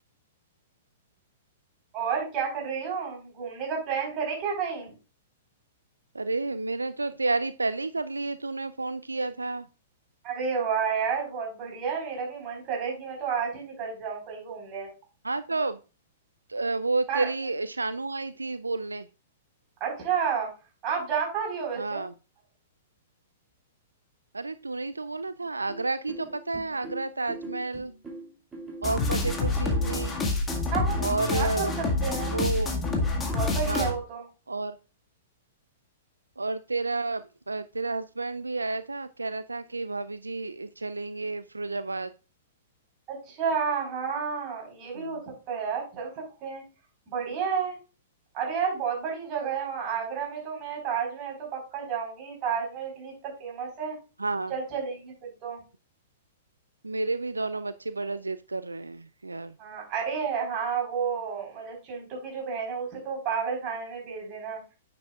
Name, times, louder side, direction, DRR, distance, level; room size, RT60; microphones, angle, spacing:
voice 1, 1.9-4.9 10.2-14.9 17.1-17.3 19.8-20.5 20.8-22.0 30.7-31.0 31.3-31.7 32.0-32.3 33.3-34.2 43.1-45.2 45.5-46.6 47.1-47.8 48.3-54.0 54.5-55.1 55.4-55.6 59.6-64.6, right 6 dB, 35° right, 0 dB, 4.2 m, -31 dB
voice 2, 6.1-9.7 15.2-15.8 16.5-19.1 21.8-22.1 24.3-27.9 28.8-30.2 31.0-31.7 32.2-32.7 33.7-34.0 34.5-34.7 36.4-42.1 44.9-45.2 54.2-54.5 56.8-59.5, right 3 dB, 90° right, 14 dB, 0.3 m, -31 dB
sound 1, 25.7-33.4, right 2 dB, 15° right, 2.9 m, -41 dB
sound 2, 28.8-33.9, left 3 dB, 20° left, 1.8 m, -27 dB
9.3 x 6.7 x 2.4 m, 0.32 s
figure-of-eight pair, 110°, 0 cm